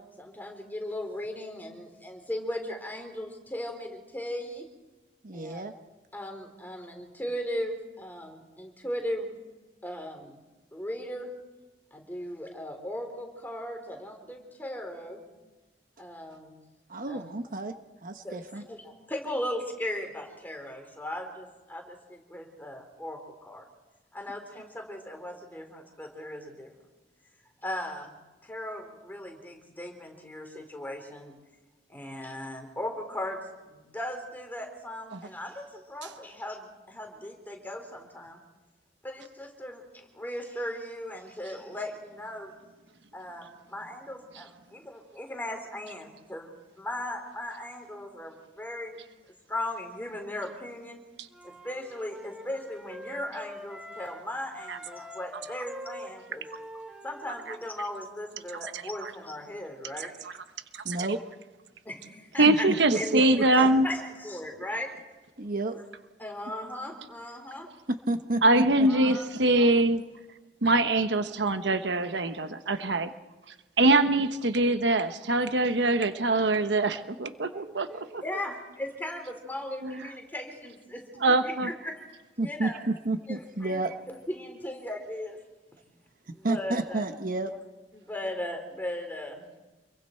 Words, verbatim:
Sometimes I get a little reading and, and see what your angels tell me to tell you. Yeah. I'm, I'm intuitive, um, intuitive um, reader. I do uh, oracle cards. I don't do tarot. Um, oh, okay. That's different. People are a little scary about tarot, so I just I just stick with uh, oracle cards. I know some people say, what's the difference? But there is a difference. Uh, tarot really digs deep into your situation, and oracle cards does do that some, and I've been surprised at how, how deep they go sometimes. But it's just to reassure you and to let you know, uh, my angels, you can you can ask Ann, because my, my angels are very strong in giving their opinion, especially, especially when your angels tell my angels what they're saying, because sometimes we don't always listen to that voice in our head, right? Nope. Can't you just see them? Right? Yep. Uh-huh, uh-huh. I can just see my angels telling JoJo's angels, okay, Ann needs to do this. Tell JoJo to tell her this. Yeah, it's kind of a small little communication system. Uh-huh. You know, it's yep. T N T, I guess. But, uh, yep. But, uh, but, uh,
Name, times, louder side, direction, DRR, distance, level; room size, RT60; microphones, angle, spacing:
voice 1, 0.0-4.7 5.3-5.6 6.1-9.4 9.8-10.4 10.7-11.3 11.9-15.2 16.0-16.6 17.1-17.3 18.2-18.4 18.7-18.8 19.1-23.6 24.1-26.7 27.6-28.2 28.4-31.3 31.9-38.4 39.0-42.5 43.1-49.0 49.5-51.0 51.4-56.5 57.0-60.3 61.9-62.7 62.9-64.9 66.2-67.7 68.9-69.3 69.6-69.7 75.4-75.5 78.2-82.0 82.4-82.8 83.3-83.8 84.1-85.4 86.3-87.0 87.9-89.4, left 1 dB, 10° left, 3 dB, 3.7 m, -37 dB
voice 2, 5.2-5.7 16.9-17.7 18.0-18.6 60.8-61.2 62.5-63.2 63.6-63.7 65.4-65.8 67.9-68.9 76.6-77.0 77.5-78.2 82.4-84.0 86.4-87.5, right 2 dB, 55° right, 7 dB, 1.2 m, -31 dB
Wind instrument woodwind instrument, 51.3-54.2 54.5-57.7, left 1 dB, 5° right, 2.1 m, -45 dB
voice 3, 62.4-63.9 68.4-70.0 70.6-73.1 73.8-77.9 78.1-78.2 79.8-80.0 81.2-81.7, right 2 dB, 85° right, 9 dB, 1.1 m, -23 dB
27.5 x 22.5 x 4.5 m, 1.2 s
head